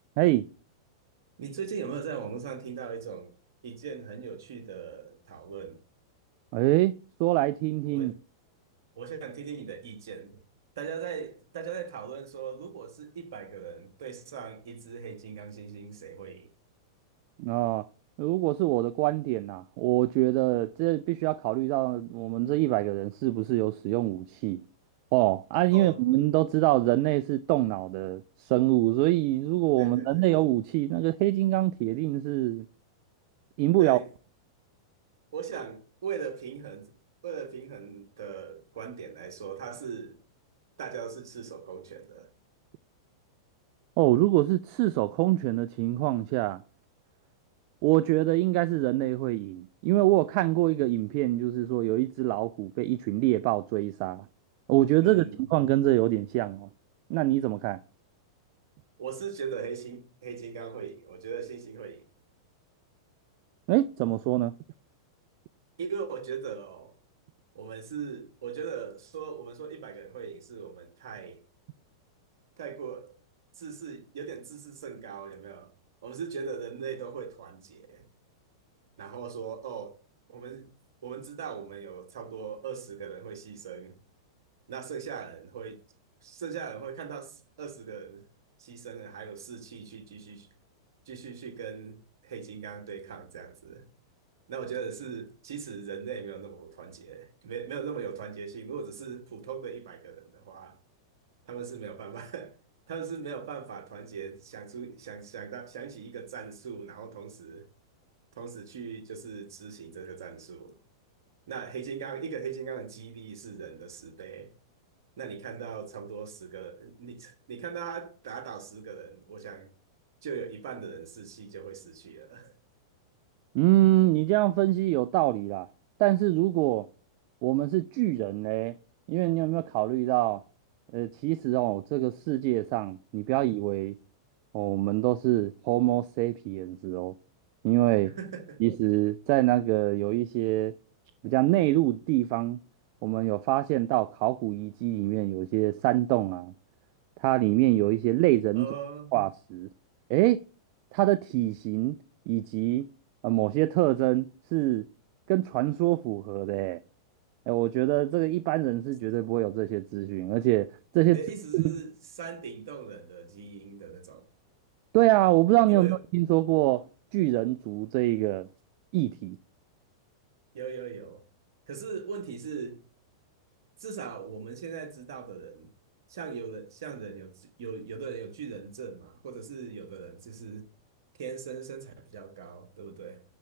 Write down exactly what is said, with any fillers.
哎，你最近有没有在网络上听到一种一件很有趣的讨论？哎，说来听我听。我想听听你的意见。大家在大家在讨论说，如果是一百个人对上一只黑金刚猩猩，谁会赢？啊、如果是我的观点呐、我觉得这必须要考虑到我们这一百个人是不是有使用武器哦啊，因为我哦，们都知道人类是动脑的生物，所以如果我对们人类有对对武器，那个黑金刚铁定是赢不了。对，我想为了平衡，为了平衡的观点来说，它是大家都是赤手空拳的。哦。如果是赤手空拳的情况下，我觉得应该是人类会赢，因为我有看过一个影片，就是说有一只老虎被一群猎豹追杀，我觉得这个情嗯，况跟这有点像哦。那你怎么看？我是觉得黑猩黑金刚会赢，我觉得猩猩会赢。哎，怎么说呢？因为我觉得哦，我们是，我觉得说我们说一百个人会赢，是我们太太过自视，有点自视甚高，有没有？我们是觉得人类都会团结，然后说哦，我们我们知道我们有差不多二十个人会牺牲，那剩下人会剩下人会看到二十个人牺牲了，还有士气去继续继续去跟黑金刚对抗这样子。那我觉得是，其实人类没有那么团结，没没有那么有团结性。如果只是普通的一百个人的话，他们是没有办法，他们是没有办法团结，想出想想到想起一个战术，然后同时同时去就是执行这个战术。那黑金刚一个黑金刚的肌力是人的十倍，那你看到差不多十个，你你看到他打倒十个人，我想就有一半的人士气就会失去了。嗯，你这样分析有道理啦。但是如果我们是巨人呢？因为你有没有考虑到，呃，其实哦，这个世界上，你不要以为哦，我们都是 Homo sapiens 哦，因为其实在那个有一些比较内陆地方，我们有发现到考古遗迹里面有一些山洞啊，它里面有一些类人种呃，化石，诶，它的体型以及呃某些特征是跟传说符合的诶。哎，我觉得这个一般人是绝对不会有这些资讯，而且这些资，的意思是山顶洞人的基因的那种，对啊，我不知道你有没有因为听说过巨人族这一个议题。有有有，可是问题是，至少我们现在知道的人，像有人像人有有有的人有巨人症嘛，或者是有的人就是天生身材比较高，对不对？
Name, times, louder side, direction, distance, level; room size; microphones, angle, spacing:
voice 1, 1.4-3.3 3.6-5.8 7.9-8.2 8.9-10.3 10.8-16.5 25.7-26.0 29.8-30.3 33.8-34.1 35.3-36.9 37.2-40.2 40.8-42.3 55.0-55.5 59.0-62.0 65.8-66.9 67.5-71.4 72.6-73.1 73.6-75.7 76.0-78.1 79.0-79.9 80.3-80.7 81.0-84.0 84.7-85.8 86.2-88.3 88.6-90.5 91.1-93.9 94.5-100.8 101.5-102.5 102.9-107.7 108.3-110.7 111.5-114.5 115.2-119.7 120.2-122.5 138.0-138.6 148.5-149.1 161.1-164.3 165.7-166.0 170.5-171.2 171.7-172.8 173.8-175.7 176.1-180.6 181.2-183.2, right 6 dB, 70° right, 1.5 m, -39 dB
voice 2, 6.5-6.9 7.2-8.1 17.4-17.9 18.2-24.6 25.1-32.7 33.6-34.0 44.0-46.6 47.8-54.2 54.7-56.7 57.1-57.8 63.7-64.5 123.5-125.7 126.0-126.9 127.4-128.7 129.1-130.4 130.9-134.0 134.5-137.1 137.6-138.1 138.6-140.7 141.2-142.6 143.0-146.5 147.2-148.7 149.1-149.7 150.1-150.4 150.9-152.0 152.3-152.9 153.2-154.8 155.3-156.8 157.5-161.2 161.5-161.7 164.9-166.8 167.1-168.5 168.9-169.4, right 18 dB, 50° right, 0.3 m, -25 dB
12.0 x 4.3 x 5.8 m
hypercardioid pair, 105°, 2 cm